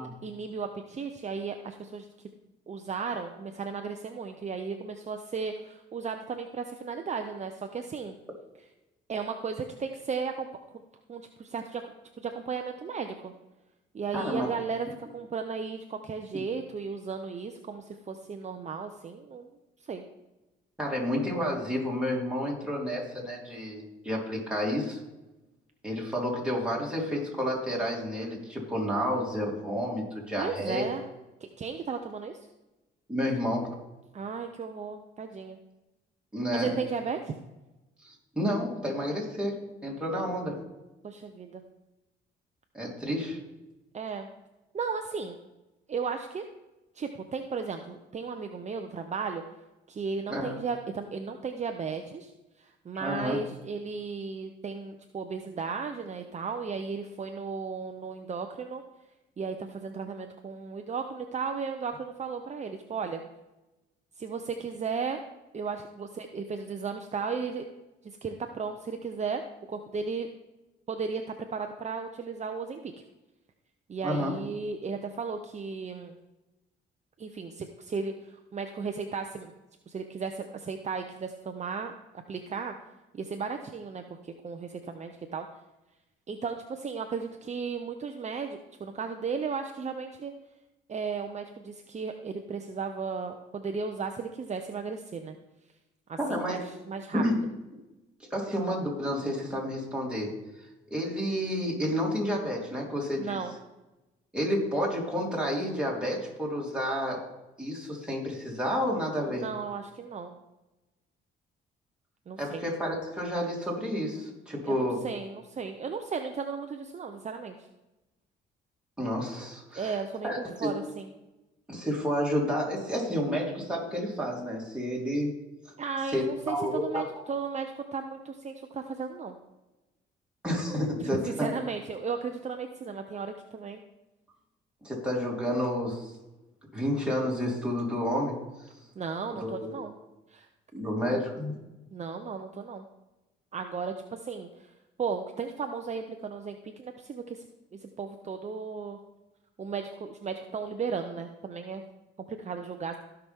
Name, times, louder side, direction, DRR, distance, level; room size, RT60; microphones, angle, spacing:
voice 1, 0.2-2.1 2.7-8.2 9.1-10.5 10.7-10.8 11.1-11.8 12.2-13.3 13.9-19.5 19.8-20.0 30.4-31.0 31.4-32.4 34.1-35.6 36.5-37.4 40.1-40.2 41.0-41.6 43.9-44.3 44.7-45.4 45.9-46.4 46.9-49.4 49.9-52.3 52.6-58.8 59.4-63.2 64.2-65.2 65.5-67.7 68.0-69.4 69.7-70.3 70.9-72.9 73.9-76.1 77.2-79.5 79.9-81.9 82.3-82.7 83.1-85.5 86.3-90.3 90.9-95.4 96.1-97.2 103.2-103.6 109.3-110.4 112.3-112.6 114.6-117.7 119.7-121.1 125.8-129.4 131.0-133.8 139.0-139.9 140.3-140.5 141.1-141.2 141.9-142.9 143.5-147.4 147.7-149.0 149.6-151.8 152.3-153.0, right 5 dB, 35° right, 5 dB, 0.8 m, -35 dB
voice 2, 14.1-14.5 20.8-25.0 25.8-30.8 33.1-33.7 36.3-36.7 38.0-40.6 42.7-43.4 50.3-50.6 53.0-53.4 74.0-74.4 96.2-96.6 97.1-97.4 98.3-100.4 100.9-103.4 104.3-107.2 107.6-109.4 112.4-115.0 119.0-120.0 120.2-120.7 121.7-125.3 126.1-127.0 130.4-131.5 134.8-136.1 136.7-138.4 139.3-139.7 140.7-141.5, equal, 5° right, -3 dB, 3.5 m, -30 dB
15.5 x 6.0 x 3.6 m, 1.0 s
cardioid pair, 90°, 20 cm